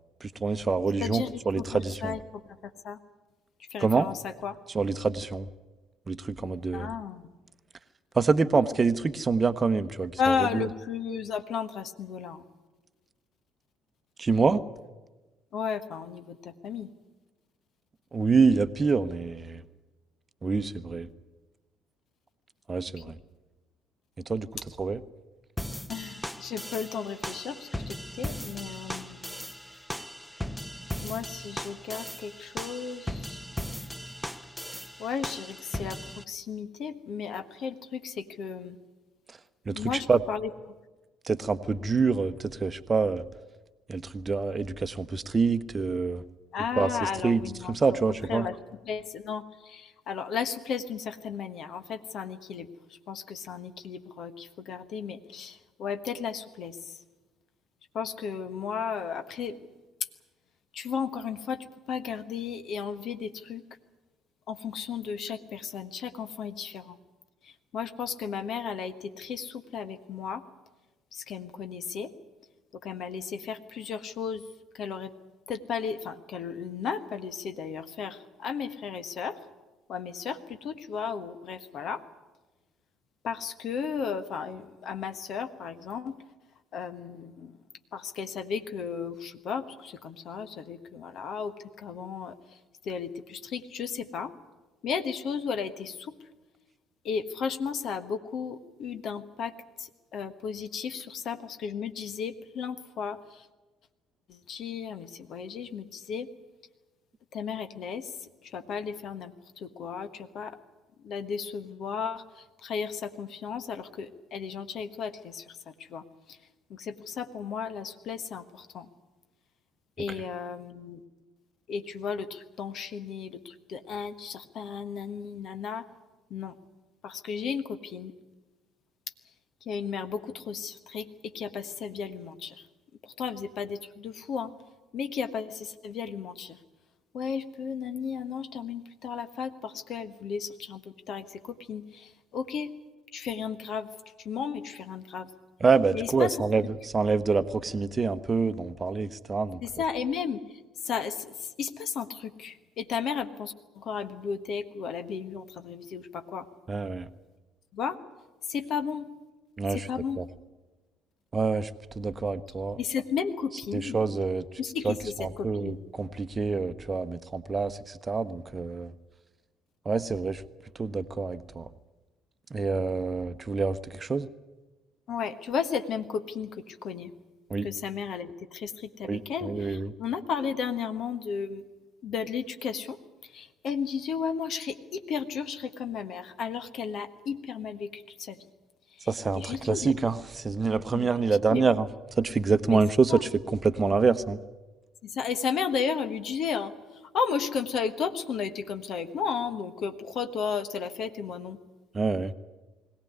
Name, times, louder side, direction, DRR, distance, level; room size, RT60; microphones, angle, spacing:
voice 1, 0.2-2.2 3.8-4.1 4.7-5.5 6.1-6.9 8.1-10.7 14.2-14.6 18.1-19.6 20.4-21.1 22.7-23.2 24.3-24.5 24.8-25.0 39.7-40.2 41.2-43.2 43.9-46.2 46.8-47.4 47.7-48.5 145.6-149.6 156.7-157.1 159.6-159.9 160.2-160.3 161.3-161.7 162.0-162.8 163.7-164.4 164.8-168.9 169.8-170.4 170.8-171.7 172.5-174.3 177.5-177.7 179.1-179.9 189.1-191.9 192.2-193.3 193.6-194.4 201.9-202.3, right 4 dB, 30° right, 12 dB, 0.9 m, -26 dB
voice 2, 1.0-2.2 2.6-3.0 3.7-4.6 6.7-7.3 10.2-12.4 15.5-16.9 25.9-29.5 31.0-33.4 35.0-38.8 39.7-40.5 46.5-48.0 48.3-48.6 48.8-57.0 57.9-59.7 60.7-63.7 64.5-67.0 67.4-70.4 71.1-72.1 72.8-74.5 74.7-75.1 75.5-79.4 79.9-82.0 83.2-86.2 86.7-87.6 87.9-94.3 94.8-96.2 97.0-103.5 104.3-106.3 107.3-108.1 108.4-110.6 111.0-116.4 116.7-118.9 120.0-121.0 121.7-125.9 126.3-126.6 127.0-128.1 129.6-132.7 133.0-134.5 134.9-136.6 137.1-142.7 143.1-143.9 144.2-145.3 145.9-146.3 149.6-156.5 157.7-158.0 158.5-159.1 159.7-160.2 162.8-164.0 164.6-165.8 175.1-177.1 177.6-181.6 182.0-188.5 188.9-189.9 190.9-191.1 191.5-191.6 192.7-192.8 193.1-193.2 195.0-201.6, left 6 dB, 55° left, 9 dB, 1.3 m, -34 dB
sound 1, 25.6-36.2, left 1 dB, 5° left, 0.9 m, -38 dB
21.5 x 17.5 x 9.7 m, 1.2 s
figure-of-eight pair, 50°, 0 cm